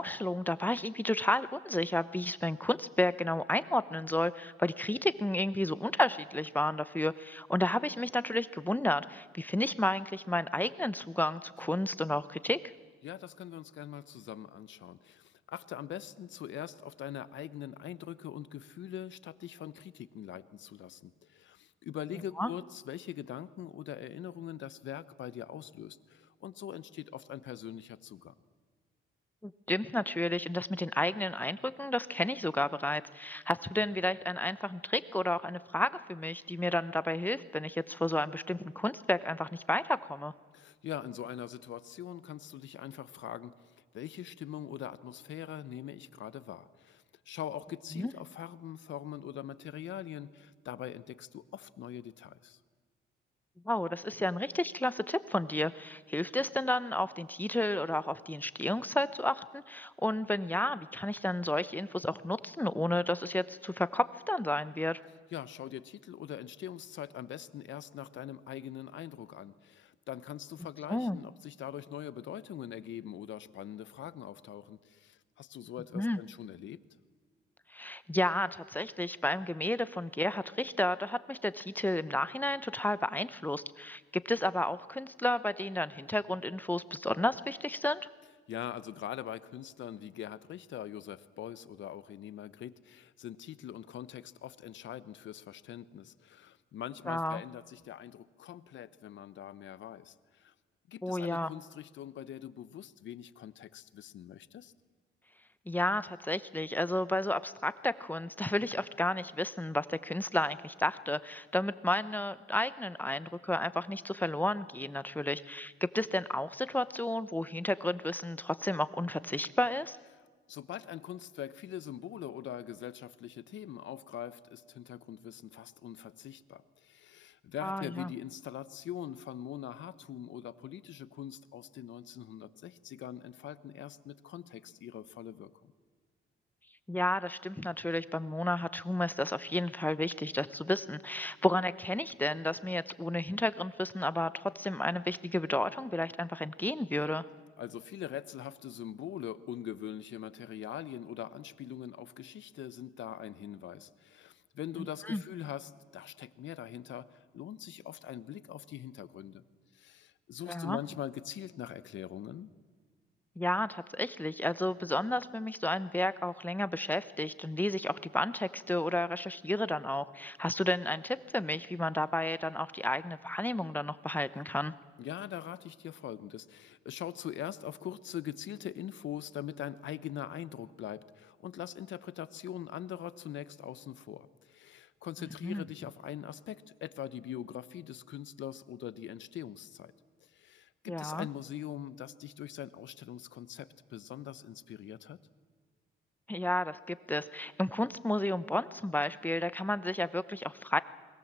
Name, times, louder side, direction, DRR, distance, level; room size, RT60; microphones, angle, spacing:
voice 1, 0.0-12.6 22.4-22.5 29.4-40.3 47.9-48.1 53.6-65.0 70.9-71.2 75.9-76.2 77.7-88.1 97.1-97.4 101.0-101.5 105.7-120.0 127.6-128.1 136.9-147.2 155.1-155.2 160.5-160.8 163.4-174.7 185.4-185.6 190.9-191.3 196.3-200.8, left 1 dB, 10° left, 15 dB, 0.8 m, -32 dB
voice 2, 13.0-28.3 40.5-43.5 43.9-52.6 65.3-76.8 88.5-100.5 100.9-104.7 120.5-135.5 147.6-159.4 159.7-162.5 175.0-189.9 190.2-195.2, left 11 dB, 70° left, 15 dB, 1.0 m, -43 dB
28.0 x 21.5 x 7.5 m, 1.5 s
cardioid pair, 90°, 20 cm